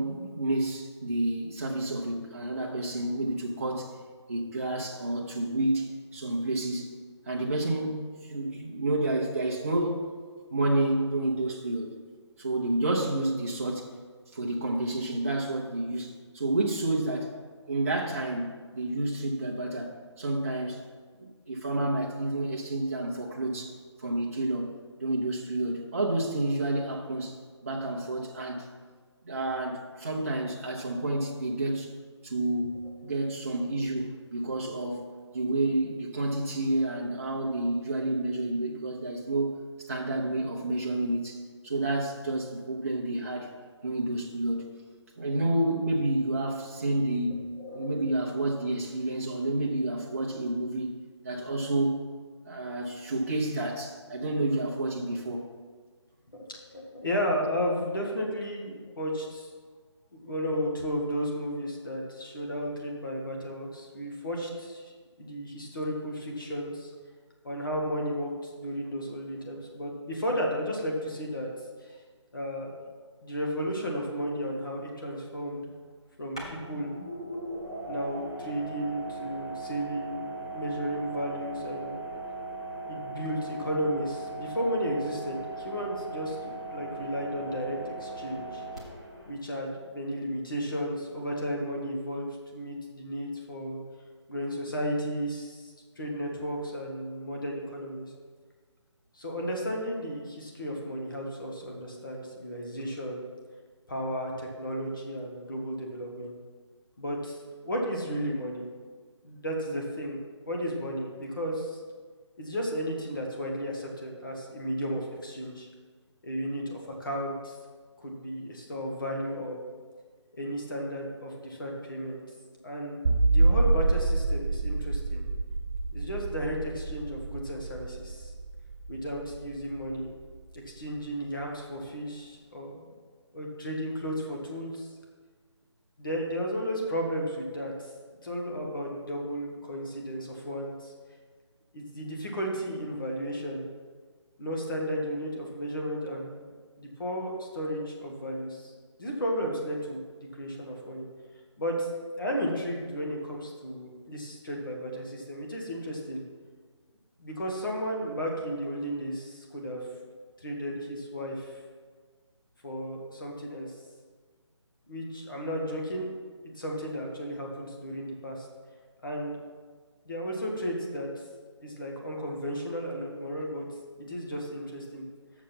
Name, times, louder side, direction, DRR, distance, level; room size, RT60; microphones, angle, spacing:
voice 1, 0.0-3.9 4.3-6.9 7.3-10.0 10.5-11.9 12.4-13.9 14.3-17.3 17.7-20.8 21.2-23.7 24.0-24.7 25.0-27.4 27.6-28.7 29.2-31.9 32.2-35.1 35.3-43.5 43.8-44.7 45.2-50.9 51.2-52.0 52.5-55.4, right 2 dB, 30° right, -3 dB, 0.8 m, -30 dB
voice 2, 47.6-47.9 56.3-56.4 56.7-59.5 60.1-64.9 65.2-66.9 67.4-71.5 71.8-71.9 72.3-72.9 73.2-75.7 76.2-76.9 77.9-82.0 82.8-88.6 89.3-93.8 94.3-98.1 99.1-103.2 103.9-106.3 107.0-107.4 107.6-108.6 109.2-110.2 110.5-111.8 112.4-115.7 116.2-117.5 118.0-119.6 120.3-122.2 122.6-123.0 123.3-125.2 125.9-128.3 128.9-130.1 130.7-132.9 133.3-134.9 136.0-137.7 138.2-140.9 141.7-143.7 144.4-146.4 146.8-148.7 149.0-151.1 151.6-151.9 152.2-156.2 157.2-159.9 160.4-161.6 162.6-163.7 164.9-166.1 166.6-168.5 169.0-169.4 170.1-171.1 171.6-173.7 174.0-175.1, equal, 45° left, 0 dB, 1.7 m, -33 dB
sound 1, 73.9-74.0 76.4-89.3, right 2 dB, 10° left, 0.6 m, -39 dB
sound 2, 123.1-130.3, right 3 dB, 65° right, 0.6 m, -27 dB
7.2 x 6.5 x 5.9 m, 1.5 s
hypercardioid pair, 180°, 15 cm